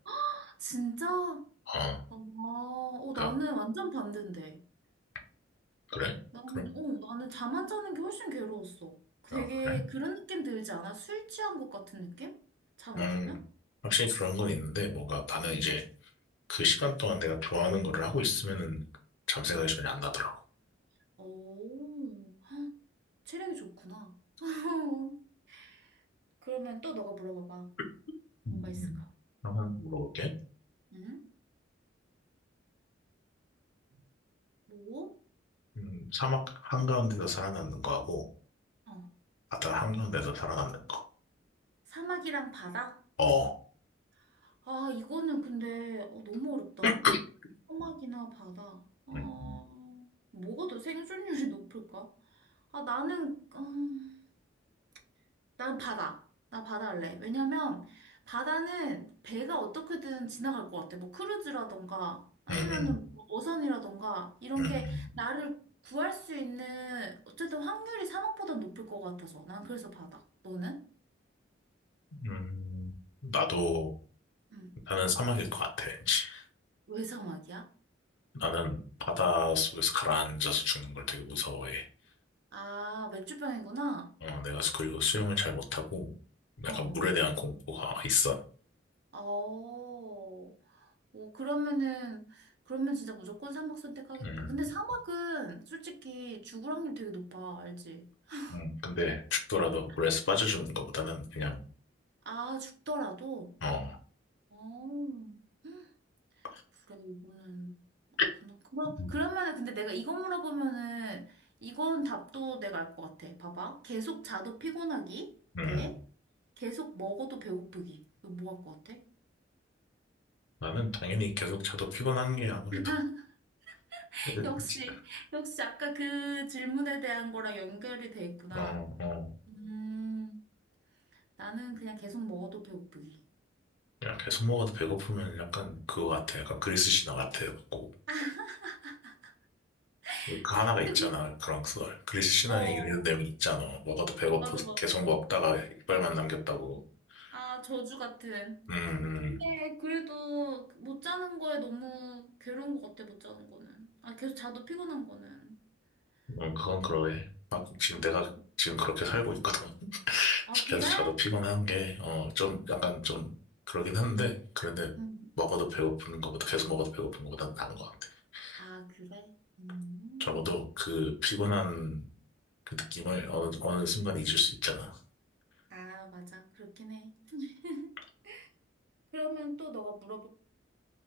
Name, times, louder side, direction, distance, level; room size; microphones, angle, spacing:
voice 1, 0.1-1.5 2.1-4.6 6.3-9.0 9.2-12.4 12.8-13.4 15.5-15.7 21.2-22.7 23.3-25.2 25.5-25.9 26.4-27.7 28.6-28.9 30.9-31.2 34.7-35.1 38.9-39.1 41.9-43.0 44.6-47.0 47.7-52.1 52.7-54.2 55.6-56.2 56.5-63.0 63.3-70.8 74.5-74.7 76.9-77.7 82.5-84.1 86.7-87.0 89.1-90.5 91.1-98.6 102.3-103.5 104.5-105.4 105.6-105.9 106.9-107.7 108.7-115.3 115.7-115.9 116.6-119.0 122.7-123.2 123.7-128.8 129.5-130.4 131.4-133.2 138.1-139.3 140.0-141.1 142.5-143.0 144.4-145.1 147.3-148.6 149.2-155.6 157.9-158.0 160.5-161.1 165.0-165.3 168.6-169.3 169.6-170.4 175.7-177.9 178.2-178.5 179.1-180.3, right 3 dB, 60° right, 0.6 m, -38 dB
voice 2, 1.7-2.0 3.1-3.3 5.9-6.1 6.5-6.6 9.3-9.8 12.9-13.4 13.8-15.8 16.5-18.8 19.3-20.3 28.4-28.9 29.4-30.3 35.8-38.2 39.6-41.0 43.2-43.5 46.8-47.2 49.1-49.5 62.5-63.0 64.6-65.1 72.1-72.9 73.2-73.9 74.9-76.4 78.4-78.8 79.1-81.8 84.2-86.1 86.6-88.4 94.2-94.5 98.5-101.6 103.6-104.0 106.5-106.6 108.2-108.3 109.0-109.1 115.5-115.9 120.6-122.8 128.5-129.3 134.0-137.9 140.3-146.8 147.1-147.4 148.7-149.4 156.3-157.3 157.5-158.3 158.6-163.3 163.7-164.9 165.4-167.9 168.3-168.7 170.2-172.1 172.7-175.0, left 4 dB, 75° left, 0.6 m, -32 dB
2.6 x 2.2 x 3.1 m
head